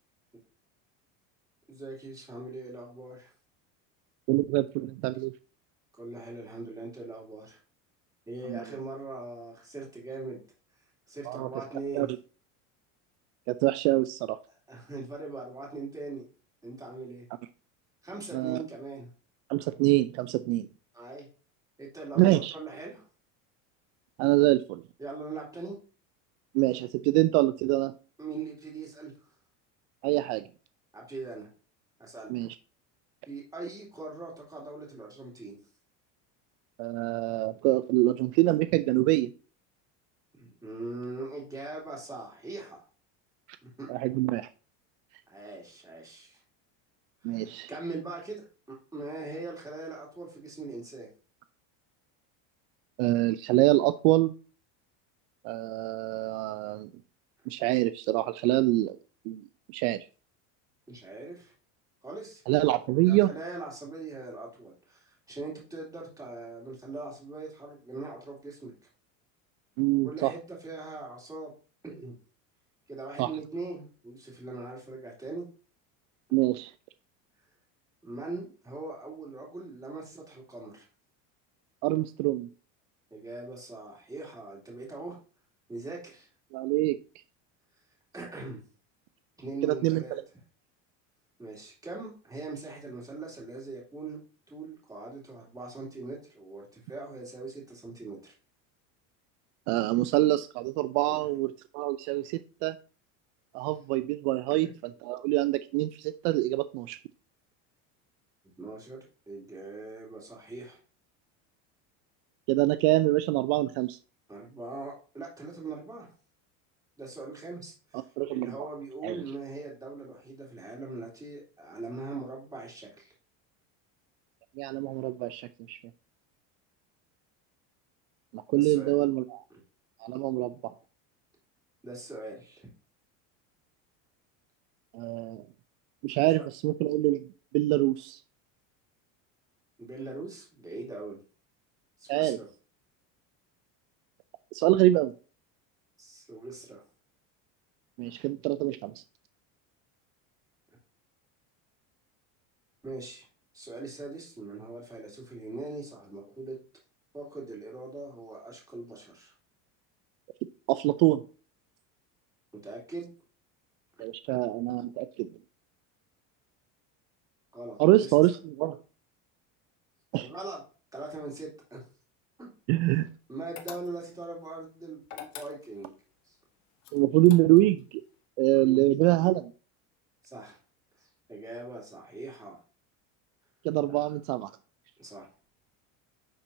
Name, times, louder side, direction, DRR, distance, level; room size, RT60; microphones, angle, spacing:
voice 1, 1.7-3.3 6.0-7.6 8.3-10.4 11.1-12.1 14.7-16.2 16.6-17.3 18.0-19.1 20.9-21.3 21.8-23.0 25.0-25.8 28.2-29.1 30.9-31.5 32.0-32.3 33.2-35.6 40.3-42.8 43.6-43.9 45.3-46.4 47.2-48.4 48.9-51.1 60.9-61.5 62.0-62.4 63.1-68.8 70.0-71.5 71.8-72.1 72.9-75.4 78.0-80.9 83.1-85.2 85.7-86.3 88.1-88.6 89.4-90.2 91.4-94.2 94.5-98.3 101.1-101.2 103.6-103.7 104.6-104.7 108.6-110.8 114.3-116.1 117.0-123.1 128.5-129.0 131.8-132.7 136.1-136.4 139.8-141.2 142.0-142.5 146.0-146.8 152.8-153.3 153.5-156.6 157.1-159.3 162.5-163.1 167.5-168.1 170.2-170.6 170.9-171.8 172.4-172.5 173.3-175.0 175.3-175.9 176.2-176.4 178.5-178.8 180.2-180.6 181.0-182.6 183.9-184.0 185.0-185.3, right 3 dB, 10° right, -3 dB, 2.7 m, -41 dB
voice 2, 4.3-5.3 8.5-8.6 11.3-11.5 11.9-12.1 13.5-14.4 18.3-18.6 19.5-20.7 22.2-22.5 24.2-24.8 26.5-27.9 30.0-30.4 32.3-32.5 36.8-39.3 43.9-44.5 47.2-47.7 53.0-54.3 55.4-56.9 57.5-59.0 59.3-59.4 59.7-60.1 62.5-63.3 69.8-70.3 73.2-73.3 76.3-76.7 81.8-82.5 86.5-87.0 89.6-90.0 99.7-102.8 103.5-104.7 105.1-107.0 112.5-114.0 118.2-118.7 119.0-119.2 124.6-125.8 128.3-129.4 130.0-130.7 134.9-135.4 136.0-137.3 137.5-138.2 142.1-142.4 144.5-145.1 148.0-149.0 160.7-161.2 164.0-165.3 167.8-168.8 170.1-170.3 172.7-173.1 176.9-178.0 178.4-179.5 183.6-184.5, right 18 dB, 70° right, 13 dB, 0.5 m, -25 dB
sound 1, 173.6-174.2 175.0-175.9 176.8-177.8, left 9 dB, 45° left, 0.9 m, -44 dB
10.0 x 4.3 x 2.7 m, 0.37 s
cardioid pair, 145°, 38 cm